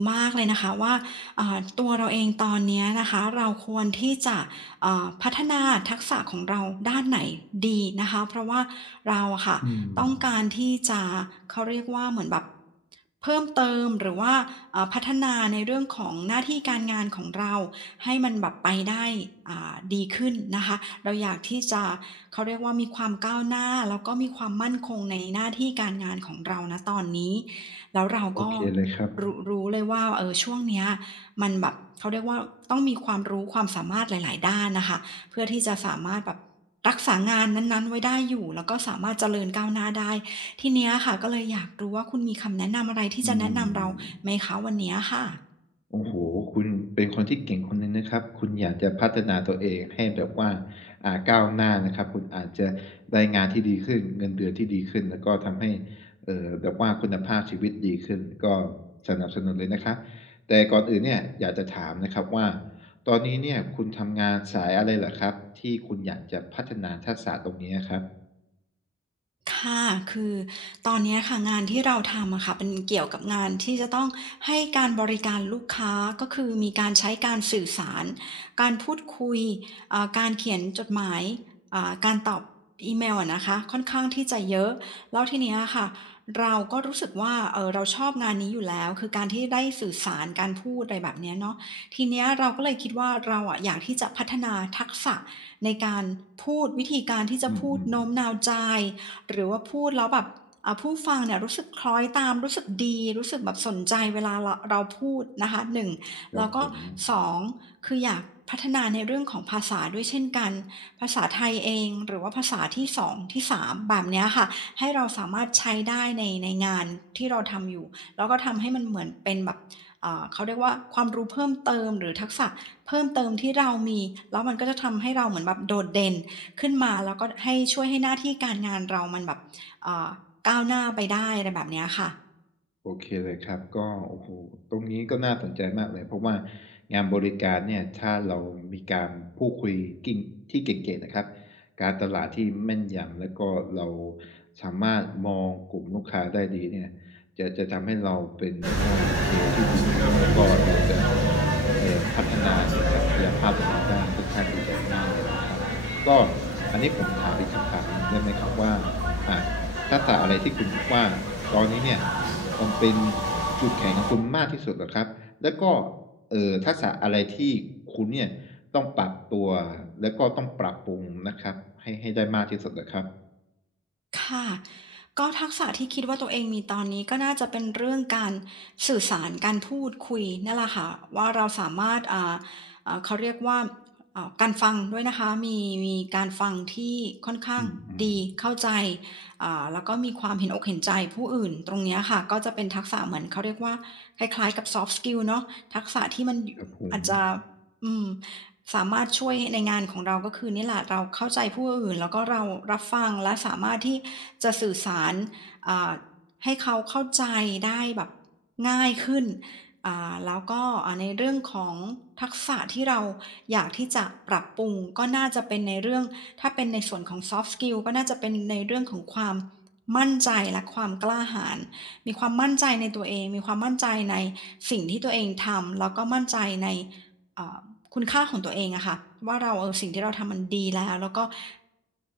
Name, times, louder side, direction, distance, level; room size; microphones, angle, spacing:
voice 1, 0.0-12.4 13.2-28.7 29.2-31.7 32.0-36.3 36.8-45.4 69.5-81.4 81.7-82.4 82.8-100.3 100.6-130.2 130.4-132.1 174.1-183.7 184.1-196.5 196.9-197.4 197.8-206.0 206.4-208.1 208.6-219.4 219.9-227.1 227.4-231.7, right 3 dB, 25° right, 0.3 m, -27 dB
voice 2, 9.6-10.1 28.4-29.1 43.2-44.1 45.9-58.8 59.0-62.6 63.1-68.0 97.5-98.0 106.3-106.9 132.8-140.2 140.5-141.2 141.5-146.9 147.4-151.4 151.8-156.3 156.7-159.0 159.3-159.4 159.9-161.2 161.5-162.0 162.6-163.2 163.6-165.9 166.3-168.3 168.7-173.0 187.6-188.1 196.6-197.2, left 2 dB, 30° left, 0.6 m, -27 dB
sound 1, 148.6-164.1, right 1 dB, 80° right, 3.0 m, -26 dB
16.5 x 6.0 x 2.7 m
head